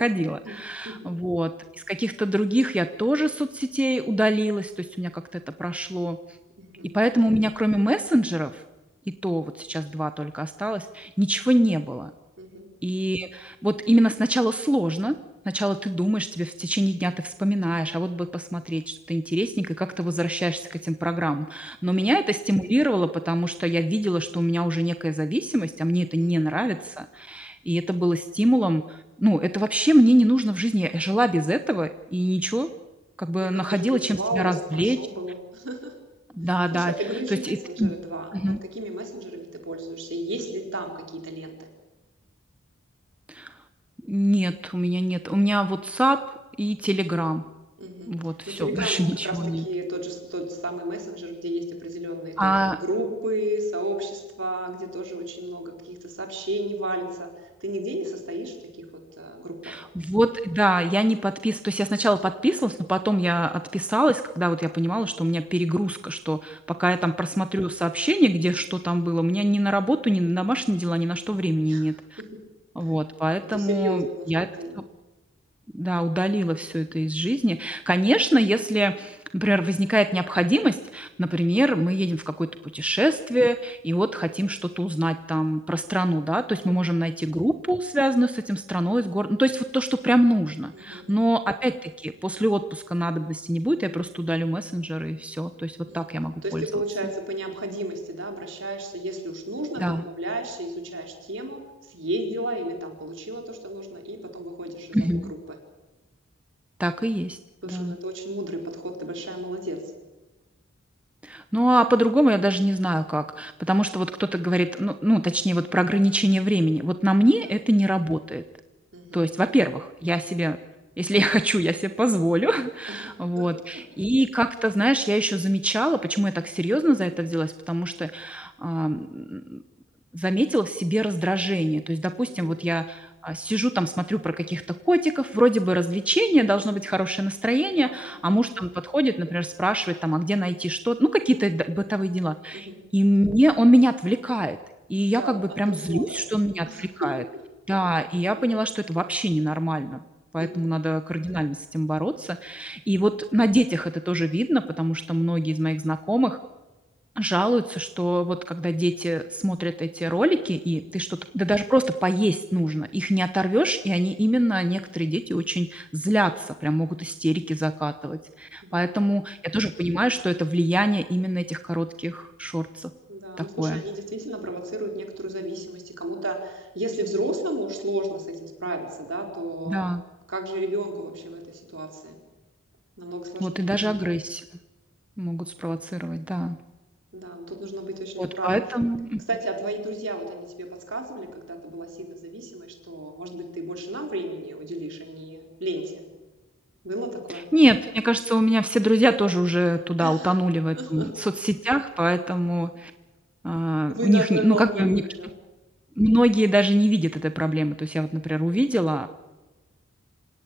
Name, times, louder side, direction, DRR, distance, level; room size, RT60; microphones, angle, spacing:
voice 1, 0.0-1.5 1.9-6.2 6.9-8.6 9.1-12.1 12.8-15.2 15.4-32.7 33.2-35.0 36.3-36.9 37.4-37.9 38.3-38.6 43.3-43.5 44.1-46.2 46.6-47.5 48.1-49.6 52.4-52.8 59.6-71.9 72.8-74.5 75.7-96.6 99.8-100.0 104.9-105.3 106.8-107.4 107.7-107.9 111.2-118.4 119.1-120.6 121.0-129.6 130.1-144.6 144.9-147.2 147.7-150.0 150.3-156.4 157.2-172.9 173.4-173.8 179.7-180.0 183.4-184.4 185.2-186.6 188.2-189.2 197.5-202.9 203.4-205.0 206.0-209.1, equal, 5° right, 9 dB, 0.8 m, -24 dB
voice 2, 6.6-7.1 12.4-12.7 21.8-22.1 26.2-26.6 33.4-35.9 36.4-41.5 47.8-48.1 48.6-57.3 57.6-58.8 59.2-59.8 71.7-71.8 72.8-72.9 73.4-74.8 86.5-86.8 90.7-91.3 95.9-96.1 96.4-105.2 105.5-105.6 107.6-109.8 117.4-117.5 118.9-119.2 122.9-123.5 123.7-123.8 132.2-132.7 137.7-138.2 142.5-142.8 145.1-146.0 146.7-147.1 150.4-150.6 160.7-161.0 168.6-169.2 173.1-180.0 180.3-182.2 183.0-183.7 187.1-188.5 189.3-196.0 196.8-197.5 200.0-200.3 200.7-201.1 203.9-205.4, right 1 dB, 65° right, 4 dB, 4.5 m, -32 dB
26.5 x 17.5 x 8.6 m, 1.1 s
head